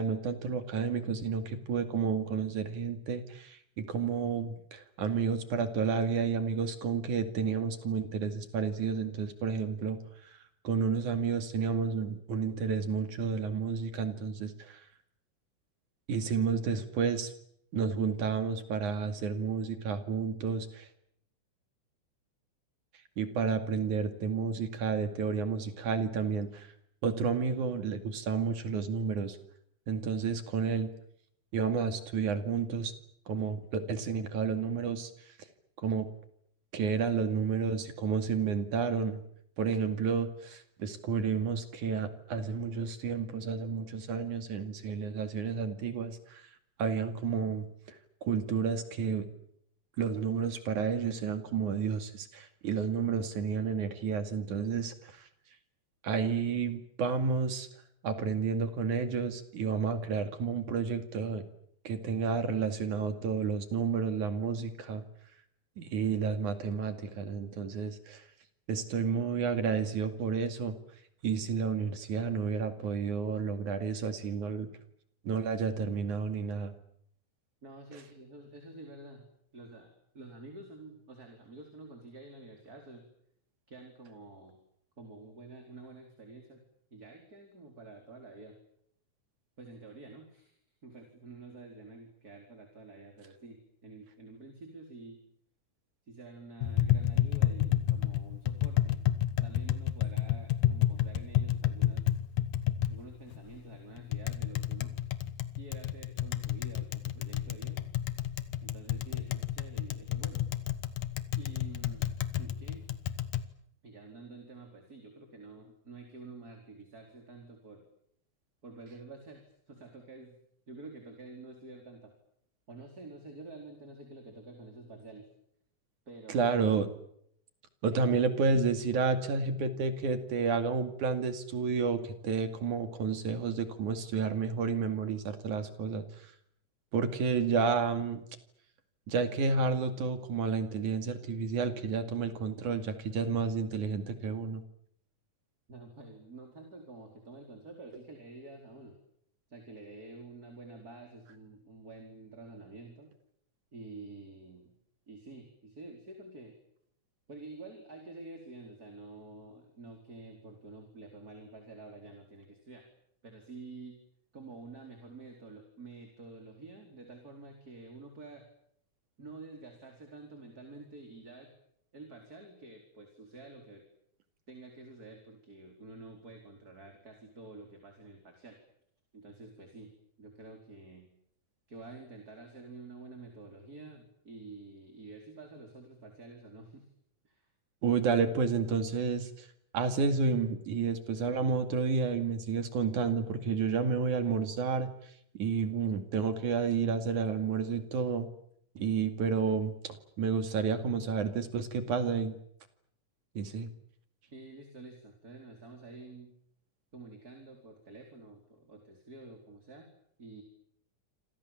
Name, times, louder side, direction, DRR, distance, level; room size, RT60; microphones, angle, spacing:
voice 1, 0.0-10.0 10.6-14.8 16.1-17.3 17.7-20.9 23.2-26.7 27.0-29.4 29.9-30.9 31.5-32.9 33.3-35.1 35.8-36.1 36.7-39.2 39.6-46.4 46.8-48.0 48.2-49.3 50.0-55.1 56.0-57.7 58.0-61.4 61.9-65.0 65.8-68.2 68.7-70.8 71.2-74.7 75.3-76.7 126.3-126.9 127.8-136.0 136.9-138.2 139.1-144.6 187.8-189.5 189.7-194.9 195.4-198.3 198.8-202.4 203.4-203.7, right 5 dB, 75° right, 8 dB, 3.8 m, -31 dB
voice 2, 77.6-79.3 79.5-83.0 83.7-84.6 85.0-86.6 86.9-88.6 89.6-95.2 96.1-99.0 99.4-102.0 102.9-105.0 105.5-107.9 108.6-110.4 111.4-112.1 112.4-112.9 113.8-117.8 118.6-120.4 120.7-122.1 122.7-125.3 126.1-126.5 127.9-128.1 145.7-149.0 149.5-153.1 153.7-154.7 155.1-156.5 157.3-162.8 163.2-164.0 164.3-168.5 169.2-171.5 171.9-173.8 174.5-178.5 179.1-179.9 180.2-181.1 181.7-186.9 187.2-187.5 204.3-206.3 206.9-209.9 210.2-210.4, right 3 dB, 30° right, 3 dB, 4.8 m, -49 dB
Tap, 96.6-113.4, left 11 dB, 70° left, 2.5 m, -31 dB
28.5 x 26.0 x 7.4 m, 0.72 s
omnidirectional pair, 3.6 m